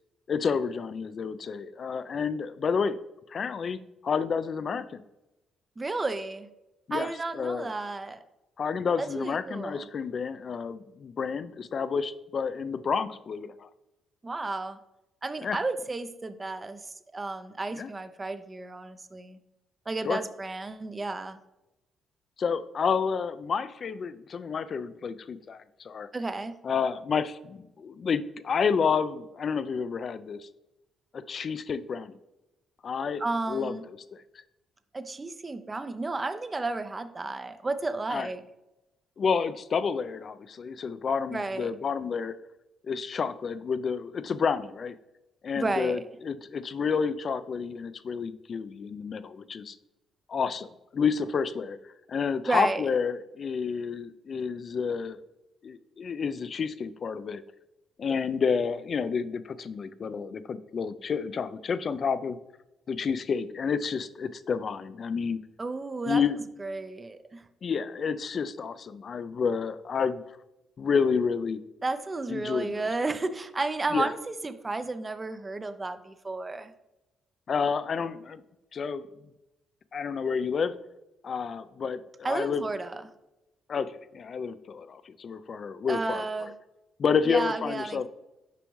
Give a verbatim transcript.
It's over, Johnny, as they would say. Uh, and by the way, apparently Häagen-Dazs is American. Really? I did Yes, not know uh, that. Häagen-Dazs is That's an really American ice cool. cream ban- uh, brand established by, in the Bronx, believe it or not. Wow. I mean, I Yeah, would say it's the best um, ice yeah, cream I've tried here, honestly. Like a best sure. brand, yeah. So I'll uh, my favorite some of my favorite flake sweet snacks are Okay. uh, my f- like I love I don't know if you've ever had this a cheesecake brownie. I love Um, those things. a cheesecake brownie. No, I don't think I've ever had that. What's it All right. like? Well, it's double layered, obviously. So the bottom the Right. bottom layer is chocolate with the it's a brownie, right? And the Right. it's it's really chocolatey and it's really gooey in the middle, which is awesome. At least the first layer, and then the top Right. layer is is uh, i- is the cheesecake part of it. And uh, you know they, they put some like little they put little chi- chocolate chips on top of the cheesecake, and it's just it's divine. I mean, Oh, that's you great. yeah, it's just awesome. I've uh, I've really, really That sounds really enjoyed those. good. I mean, I'm Yeah, honestly surprised I've never heard of that before. uh, I don't. uh, So I don't know where you live, uh, but I I live in live. Florida. Okay, yeah, I live in Philadelphia, so we're far we're far Uh, apart. But if you ever yeah, okay, find that makes yourself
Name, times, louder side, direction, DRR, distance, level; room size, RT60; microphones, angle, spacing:
voice 1, 0.3-3.0 3.3-5.0 6.9-7.7 8.6-13.7 15.4-15.6 17.7-17.9 20.0-20.2 22.4-26.1 26.6-30.5 31.1-32.2 32.8-33.8 38.1-38.3 39.2-42.4 42.8-44.9 45.4-49.8 50.3-50.7 50.9-51.8 52.1-55.2 55.6-57.4 58.0-62.4 62.9-65.4 66.0-66.4 67.6-70.2 70.8-71.6 72.3-72.9 73.9-74.1 77.5-78.4 78.7-79.1 79.9-80.7 81.2-82.6 83.7-86.5 87.0-88.1, left 6 dB, 50° left, 14 dB, 0.4 m, -30 dB
voice 2, 5.8-6.5 6.9-8.2 9.0-9.9 14.2-14.8 15.2-19.4 19.9-21.4 26.1-26.6 33.2-33.8 34.9-38.4 41.3-41.7 45.6-46.1 52.5-52.9 65.6-66.2 66.6-67.4 71.8-76.7 82.2-83.0 85.9-86.5 87.2-88.1, right 3 dB, 25° right, 11 dB, 0.5 m, -32 dB
6.7 x 5.1 x 3.1 m, 0.95 s
cardioid pair, 90°, 0 cm